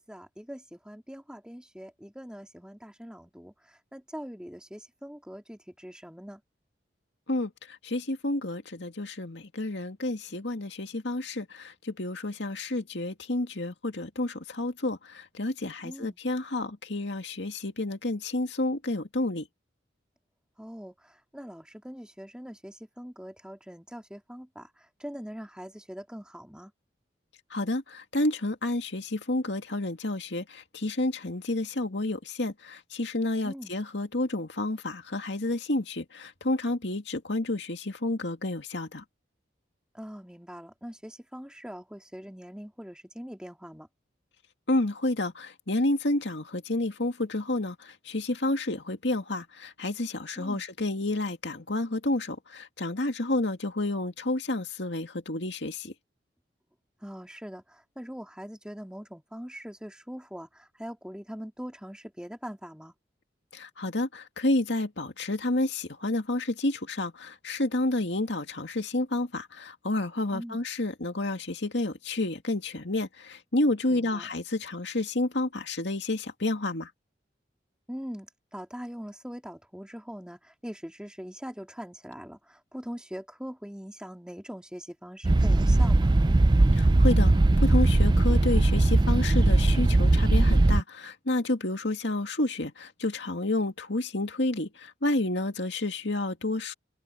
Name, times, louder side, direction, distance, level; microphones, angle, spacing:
voice 1, 0.0-6.4 15.8-16.2 20.6-26.7 33.4-33.7 39.9-43.9 50.4-50.6 57.0-62.9 70.3-70.6 73.9-74.3 77.9-86.2, equal, 5° right, 2.9 m, -42 dB
voice 2, 7.3-19.5 27.5-39.0 44.7-55.9 63.5-76.9 86.7-96.7, left 2 dB, 75° left, 2.2 m, -30 dB
sound 1, 85.2-90.8, right 2 dB, 25° right, 0.4 m, -20 dB
head